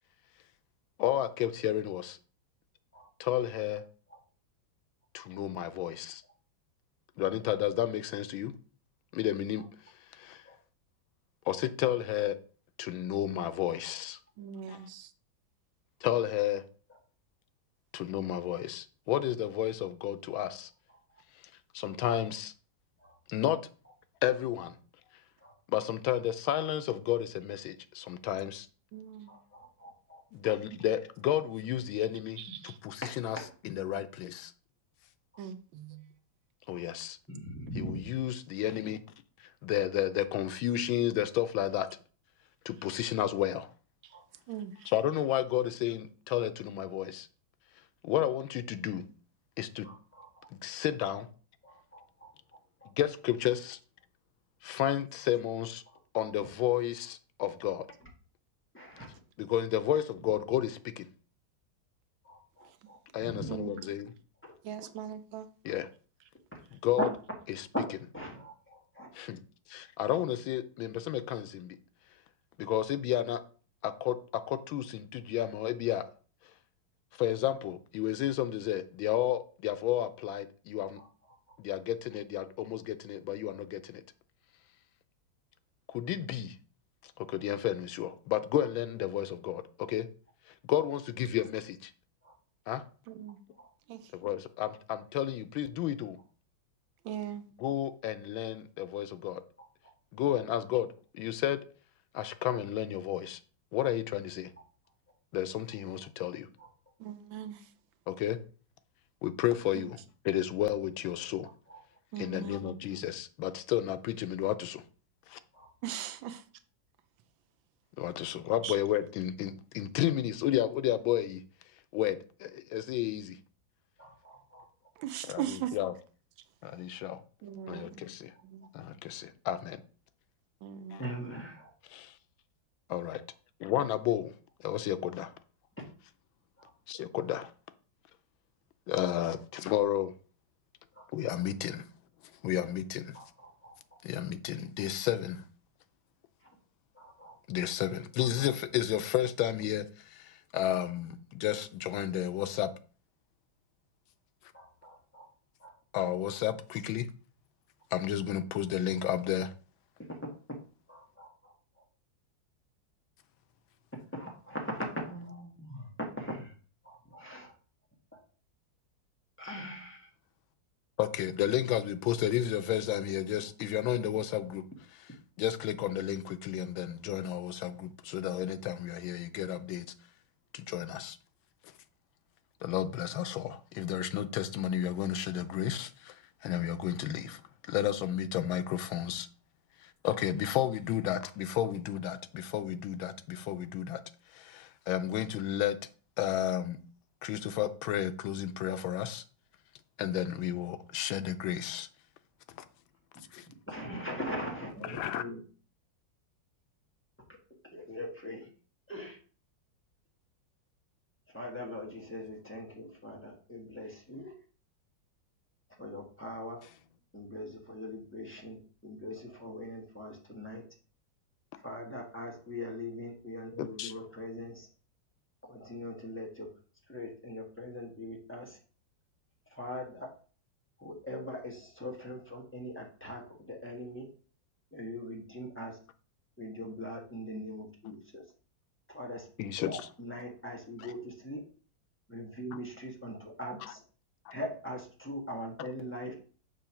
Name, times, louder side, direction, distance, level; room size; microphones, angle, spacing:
voice 1, 1.0-2.2 3.2-3.8 5.1-6.2 7.2-8.5 9.1-9.6 10.1-10.5 11.5-12.4 12.8-14.2 14.7-14.8 16.0-16.6 17.9-20.7 21.7-22.5 23.3-23.6 24.2-24.8 25.7-28.7 30.3-33.4 33.7-34.5 36.7-37.2 37.8-39.0 39.6-41.9 42.6-43.7 44.9-47.3 48.0-49.0 49.6-49.9 50.5-51.3 53.0-53.8 54.6-55.8 56.1-57.8 59.4-61.1 63.1-64.1 65.6-65.9 66.8-67.1 67.5-67.6 69.1-69.4 69.7-71.8 72.6-73.4 73.8-74.2 74.5-76.0 77.2-81.0 81.6-84.0 85.9-86.6 87.0-90.1 90.6-91.9 92.7-92.8 94.1-96.2 97.6-99.4 100.1-101.6 102.1-103.4 103.7-104.5 105.3-106.5 108.1-108.4 109.2-111.5 112.2-114.8 115.3-115.4 118.0-121.4 121.9-123.4 125.3-125.9 126.6-127.2 127.7-128.3 128.7-129.8 130.9-131.0 131.9-132.1 132.9-133.2 133.6-134.3 134.6-135.3 136.9-137.5 138.9-140.1 141.1-141.8 142.4-143.2 144.0-145.4 147.5-152.7 155.9-157.1 157.9-159.5 171.0-174.6 175.4-179.9 180.5-181.2 182.6-189.3 189.8-194.0 194.3-195.8 196.2-196.8 197.2-199.2 200.0-201.9 202.6-202.7 204.9-205.2 223.6-223.9 239.4-239.8 244.3-244.4, left 12 dB, 85° left, 1.4 m, -32 dB
voice 2, 14.4-15.1 28.9-29.3 32.4-32.8 35.4-36.0 44.5-44.9 63.5-63.8 64.6-65.5 91.2-91.3 93.1-93.4 93.9-94.0 97.0-97.4 107.0-107.6 109.7-109.9 112.1-112.7 115.8-116.4 118.6-118.8 125.0-125.7 127.4-128.1 128.4-128.7 130.6-131.0, right 10 dB, 80° right, 1.4 m, -39 dB
voice 3, 29.3-30.2 32.5-32.6 33.0-33.4 37.3-38.1 44.1-44.2 49.8-50.5 51.6-52.3 52.8-52.9 55.9-56.0 58.7-59.1 62.2-63.5 64.4-64.5 66.5-66.6 67.0-67.1 67.7-67.8 68.1-69.1 81.0-81.1 81.5-81.6 92.2-92.3 93.5-93.7 99.6-99.9 106.6-106.7 111.7-111.8 115.5-115.7 124.0-124.7 131.0-131.7 135.8-135.9 136.6-136.7 140.9-141.0 143.1-143.8 146.4-146.5 146.9-147.4 154.5-155.3 155.6-155.7 160.1-160.2 160.9-161.5 163.9-166.5 166.8-167.5 168.1-168.2 169.4-170.1 203.7-205.4 207.3-207.4 207.6-208.5 208.9-209.2 211.3-214.3 215.8-216.6 217.1-220.6 221.6-224.7 225.4-226.5 226.9-228.6 229.5-230.1 230.8-234.1 234.7-235.8 236.4-238.2 238.9-239.3 239.6-241.4 242.1-243.8 244.3-246.1, equal, 5° left, 1.2 m, -41 dB
6.8 x 3.1 x 5.7 m
omnidirectional pair, 2.1 m